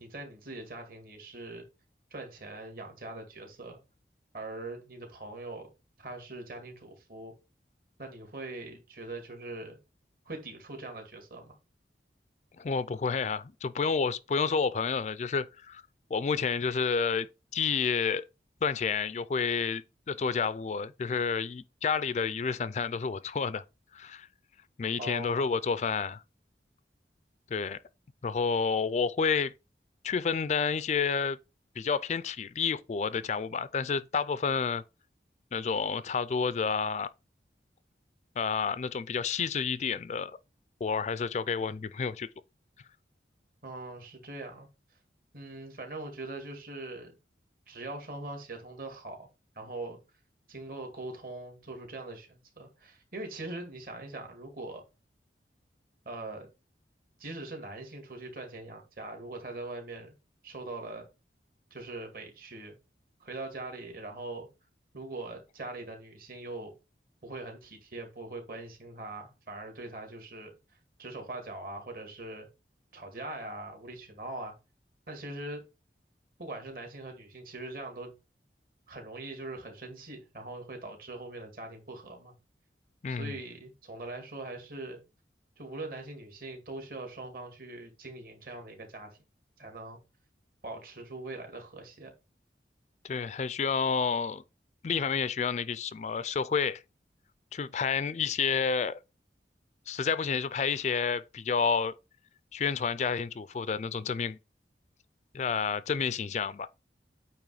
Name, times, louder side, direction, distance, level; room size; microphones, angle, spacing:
voice 1, 0.0-1.6 2.1-3.8 4.3-5.7 6.0-7.3 8.0-9.8 10.3-11.6 25.0-25.7 43.6-44.7 45.3-47.1 47.7-49.3 49.6-50.0 50.5-54.8 56.1-56.5 57.2-60.1 60.4-61.1 61.7-62.8 63.2-64.5 64.9-66.7 67.2-70.5 71.0-72.5 72.9-74.5 75.1-75.6 76.4-78.1 78.9-82.3 83.1-85.0 85.6-89.2 89.6-90.0 90.6-92.1, right 2 dB, 55° right, 2.1 m, -42 dB
voice 2, 12.6-15.8 16.1-18.2 18.6-23.6 23.9-24.3 24.8-26.2 27.5-27.8 28.2-29.5 30.0-31.4 31.8-34.8 35.5-37.1 38.4-40.3 40.8-42.3 83.0-83.3 93.0-94.4 94.8-96.8 97.5-99.0 99.9-101.9 102.5-104.4 105.3-106.7, left 5 dB, 40° left, 0.3 m, -30 dB
8.9 x 3.0 x 4.8 m
head